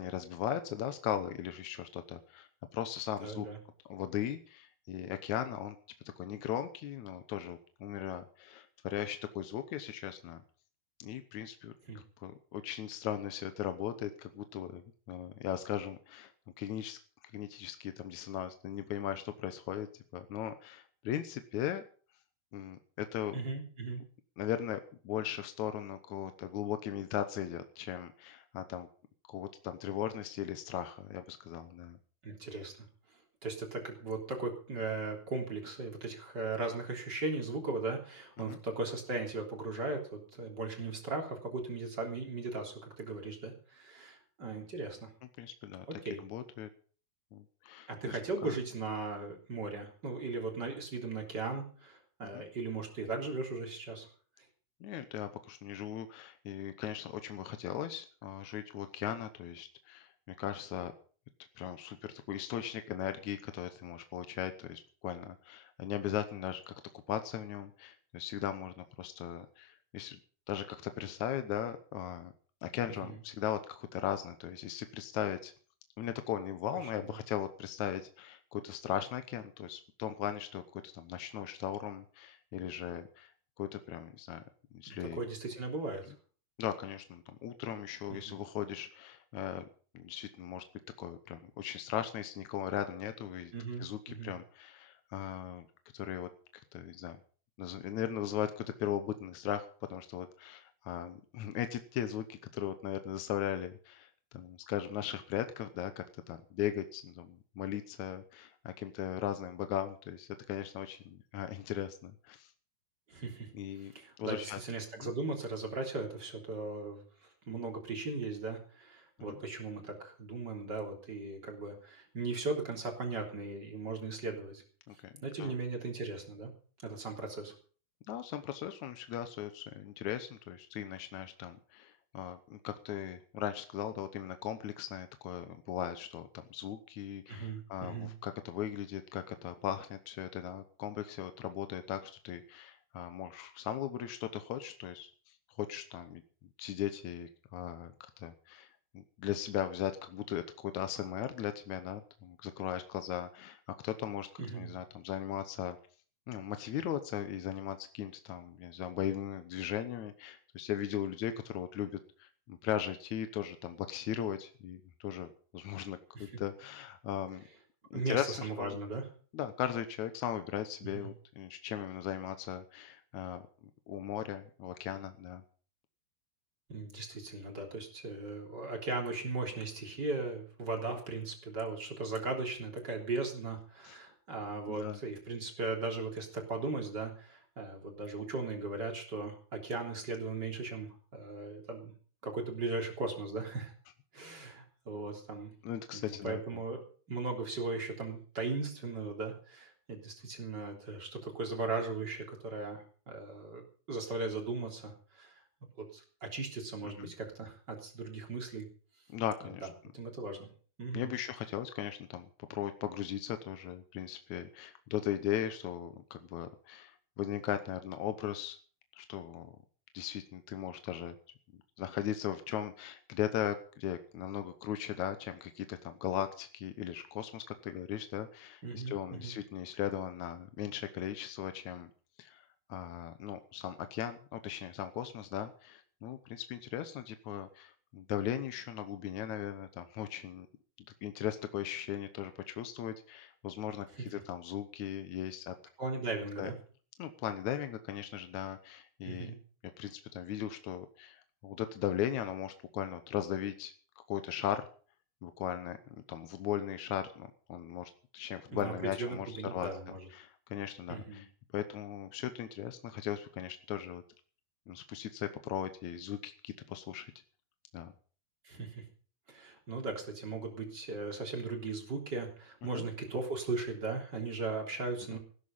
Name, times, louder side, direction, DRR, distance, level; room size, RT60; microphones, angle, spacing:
voice 1, 0.0-3.5 3.9-5.8 6.2-10.4 11.0-16.3 16.6-17.0 17.3-19.9 20.1-21.8 22.5-23.4 24.4-28.9 29.3-32.0 38.5-38.6 45.4-45.9 46.2-46.7 47.3-48.6 52.3-52.4 54.8-60.1 60.4-60.9 61.6-66.7 67.1-70.2 70.5-72.3 72.6-75.5 76.0-83.3 83.6-84.4 84.7-85.2 86.6-89.7 89.9-90.6 91.0-93.5 93.8-95.7 95.9-96.3 96.7-97.2 97.6-112.5 113.5-113.9 114.2-114.6 115.0-115.1 124.9-125.5 128.1-145.1 145.6-146.2 146.6-148.7 148.9-154.3 154.5-155.8 156.3-161.9 162.2-165.3 165.5-167.4 167.9-168.8 169.3-173.5 173.9-175.4 183.8-184.0 184.7-185.0 195.6-196.6 206.8-207.1 209.1-209.7 210.9-218.6 218.9-219.5 219.9-221.2 221.8-231.9 232.2-240.5 241.0-245.6 246.4-246.5 247.0-249.3 249.8-253.7 254.1-254.7 255.2-259.7 260.1-261.3 261.5-264.0 264.7-267.1 267.7-267.9 272.7-272.9 275.1-275.2, left 11 dB, 70° left, 9 dB, 1.9 m, -38 dB
voice 2, 3.2-3.6 11.9-12.0 23.3-24.0 32.2-32.7 33.4-45.1 46.1-46.2 47.9-54.1 72.9-73.1 77.0-77.1 84.9-86.1 88.1-88.4 93.5-94.3 113.1-113.5 113.8-117.0 117.5-124.6 125.2-126.5 126.8-127.5 137.3-138.1 154.4-154.7 166.1-166.4 167.9-169.1 170.9-171.1 176.7-191.9 192.2-193.7 194.1-195.5 195.9-196.8 197.1-205.3 205.8-208.7 209.6-210.5 210.8-211.1 228.6-229.3 245.8-246.6 249.0-249.4 258.5-260.1 260.9-261.2 268.4-268.8 269.3-275.2, right 3 dB, 30° right, 2 dB, 3.7 m, -38 dB
15.5 x 13.0 x 5.5 m, 0.41 s
omnidirectional pair, 4.5 m